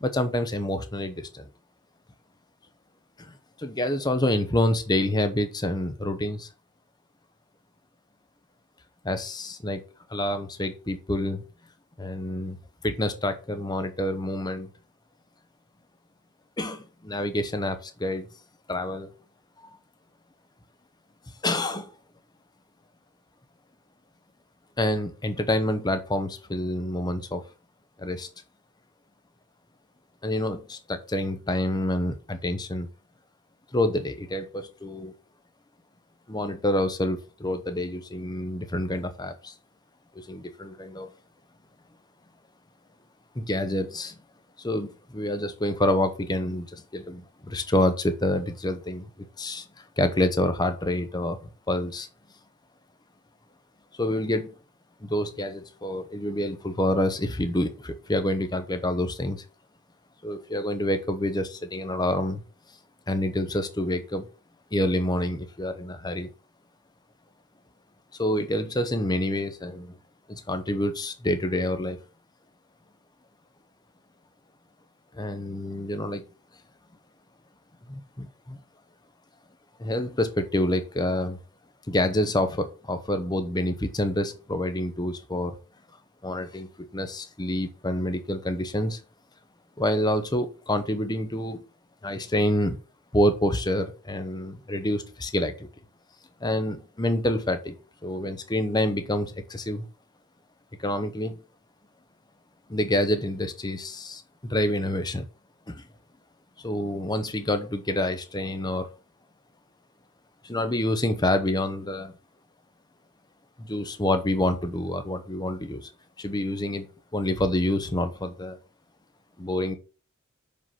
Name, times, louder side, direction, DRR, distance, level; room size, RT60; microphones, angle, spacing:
voice 1, 0.0-1.5 3.2-6.5 9.0-9.8 10.1-11.4 12.0-12.6 12.8-14.7 16.6-18.3 18.7-19.1 21.4-21.9 24.8-27.4 28.0-28.3 30.2-32.9 33.7-35.2 36.3-39.5 40.1-41.1 43.3-44.1 44.6-52.1 54.0-54.5 55.0-59.4 60.2-62.4 63.1-64.3 64.7-66.3 68.2-70.0 70.3-72.0 75.1-76.2 77.9-78.6 79.8-81.4 81.9-85.6 86.2-89.0 89.8-91.6 92.0-92.8 93.1-95.5 96.4-97.7 98.0-99.8 100.8-101.4 102.7-105.2 105.7-105.9 106.6-108.9 110.4-112.2 113.6-115.9 116.2-116.9 117.1-118.6 119.4-119.7, left 1 dB, 20° left, 9 dB, 0.8 m, -27 dB
5.8 x 5.3 x 5.6 m, 0.34 s
head